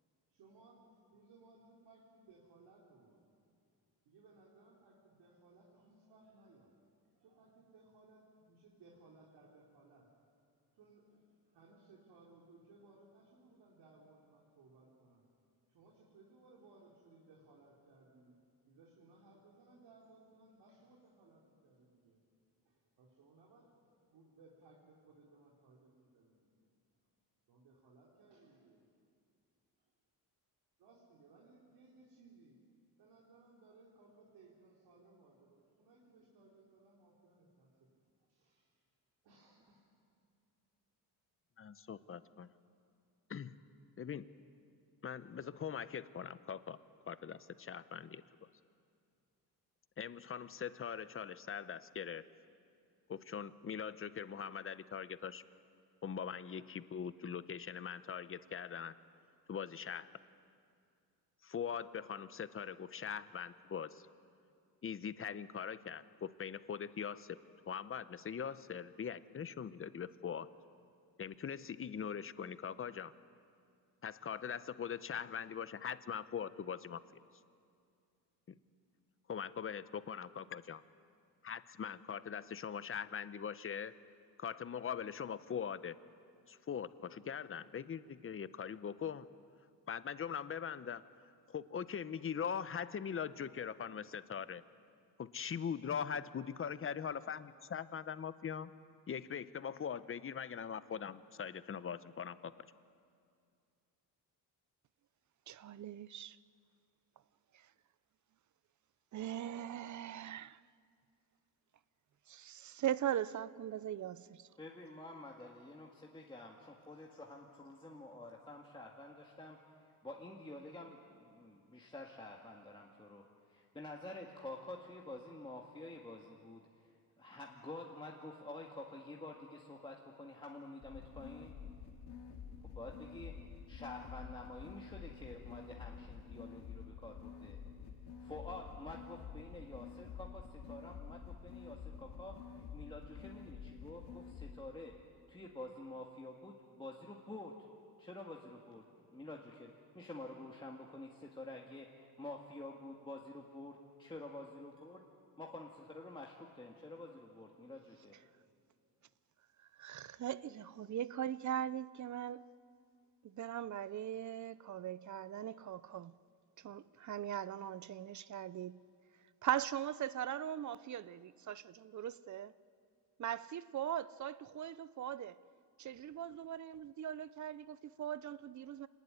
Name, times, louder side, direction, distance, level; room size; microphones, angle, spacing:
voice 1, 0.3-3.3 4.0-6.7 7.0-10.1 10.7-15.2 15.7-18.3 18.6-22.2 22.6-26.7 27.5-28.8 30.8-32.6 33.0-37.9 38.3-38.8 39.2-39.8, right 3 dB, 80° right, 3.8 m, -63 dB
voice 2, 41.6-42.5 43.3-43.6 44.0-44.3 45.0-46.8 47.1-48.2 50.0-52.2 53.1-55.4 56.0-58.9 59.5-60.1 61.4-64.1 64.8-67.4 67.7-70.5 71.2-73.1 74.0-77.0 78.5-78.6 79.3-80.8 81.4-83.9 84.4-86.0 86.5-89.3 89.9-91.0 91.5-94.6 95.2-98.7 99.1-102.6, left 7 dB, 30° left, 0.8 m, -42 dB
voice 3, 105.5-106.4 107.5-107.7 109.1-110.6 112.3-114.5 159.8-162.5 163.2-166.2 166.6-168.8 169.4-172.5 173.2-175.4 175.8-178.9, right 11 dB, 45° right, 0.6 m, -40 dB
voice 4, 114.6-119.6 120.0-126.9 127.2-131.5 132.6-133.3 133.7-137.6 138.2-142.4 142.7-144.9 145.3-147.7 148.0-148.8 149.1-155.0 155.4-158.2, left 2 dB, 10° left, 1.9 m, -49 dB
sound 1, 130.8-144.5, left 7 dB, 75° left, 2.3 m, -49 dB
26.0 x 19.0 x 9.7 m
cardioid pair, 120°, 40 cm